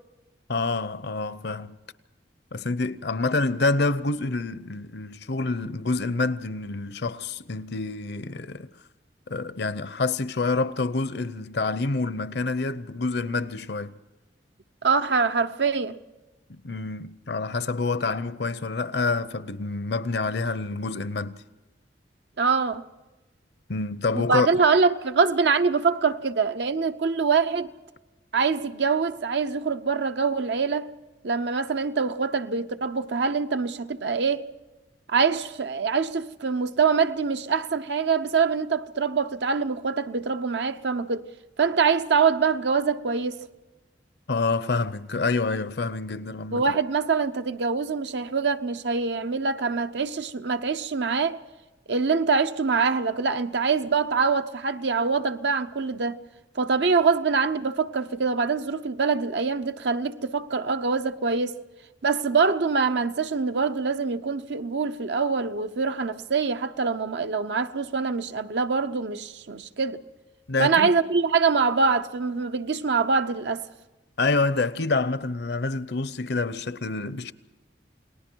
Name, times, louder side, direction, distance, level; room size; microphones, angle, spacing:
voice 1, 0.5-1.8 2.5-8.7 9.3-13.9 16.5-21.4 23.7-24.5 44.3-46.7 70.5-70.9 74.2-77.3, left 3 dB, 65° left, 0.7 m, -27 dB
voice 2, 14.8-16.0 22.4-22.8 24.1-27.7 28.3-30.9 31.2-34.5 35.1-41.3 41.6-43.4 46.5-51.4 51.9-56.2 56.5-61.5 62.0-70.0 70.6-73.6, right 5 dB, 75° right, 0.8 m, -24 dB
29.0 x 19.5 x 4.6 m
head